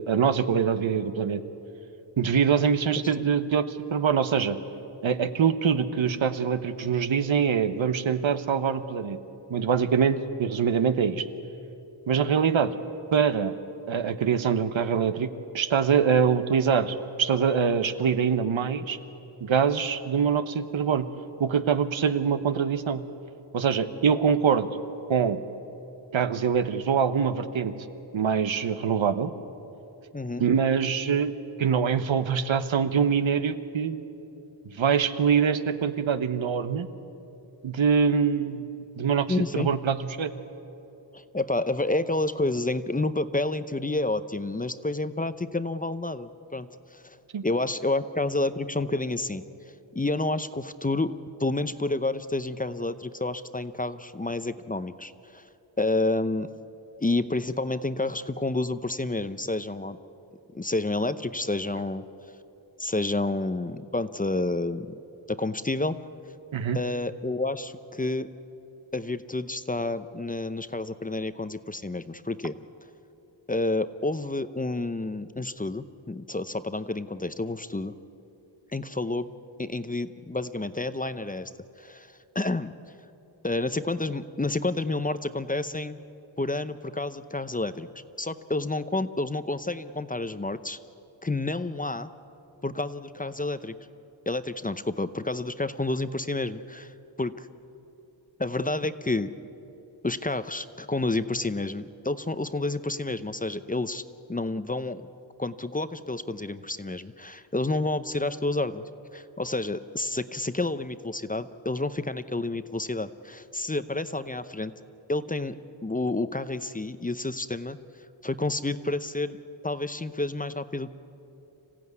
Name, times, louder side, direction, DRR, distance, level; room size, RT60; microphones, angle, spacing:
voice 1, 0.1-1.4 2.2-4.6 5.0-9.2 9.5-11.3 12.1-12.8 13.1-13.6 13.9-15.3 15.5-19.0 19.4-21.1 21.4-23.0 23.5-24.7 25.1-25.4 26.1-27.7 28.1-29.3 30.4-31.3 31.6-34.0 34.6-36.9 37.6-38.6 39.0-40.4 47.3-47.4 66.5-66.8, right 7 dB, 80° right, 10 dB, 1.1 m, -24 dB
voice 2, 30.1-30.4 39.3-39.7 41.1-47.2 47.4-49.4 49.9-51.1 51.4-55.4 55.8-56.5 57.0-60.0 60.5-62.0 62.8-65.0 65.3-66.0 66.7-68.3 68.9-72.6 73.5-77.9 78.7-79.3 79.6-81.5 81.8-82.7 83.4-86.0 86.4-87.9 88.2-90.8 91.2-92.1 92.6-93.7 94.3-97.5 98.4-99.3 100.0-104.0 104.3-105.0 105.4-108.8 109.1-114.7 115.1-115.5 115.8-117.8 118.2-119.4 119.6-120.9, left 2 dB, 20° left, 12 dB, 0.7 m, -29 dB
26.0 x 15.5 x 9.6 m, 2.9 s
wide cardioid pair, 85°, 46 cm